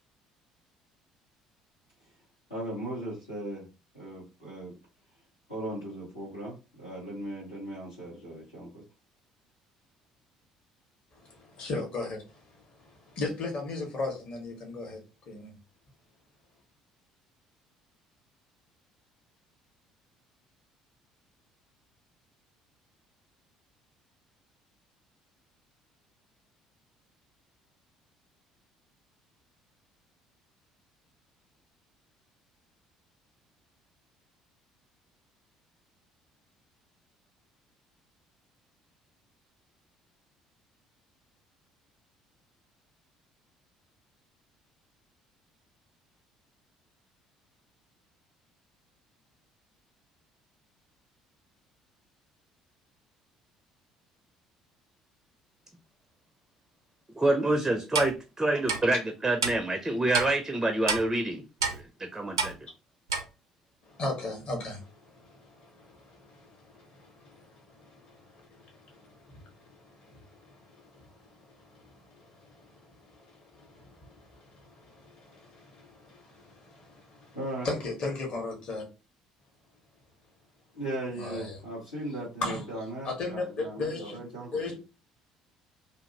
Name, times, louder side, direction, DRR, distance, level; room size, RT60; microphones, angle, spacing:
voice 1, 2.5-3.7 3.9-4.8 5.5-8.8 77.3-77.7 80.7-84.8, right 1 dB, 85° left, -10 dB, 1.2 m, -38 dB
voice 2, 11.1-15.5 63.8-77.4 77.6-78.8 81.1-81.6 82.4-82.6 83.0-84.2 84.5-84.8, left 2 dB, 45° left, 1 dB, 1.2 m, -38 dB
voice 3, 57.2-62.6, right 2 dB, 15° right, 7 dB, 0.4 m, -27 dB
Clock, 57.9-58.1 58.7-58.8 59.4-59.5 60.1-60.3 60.9-61.0 61.6-61.8 62.4-62.5 63.1-63.2, right 4 dB, 80° right, 0.4 m, -27 dB
2.5 x 2.5 x 2.8 m, 0.31 s
figure-of-eight pair, 55°, 2 cm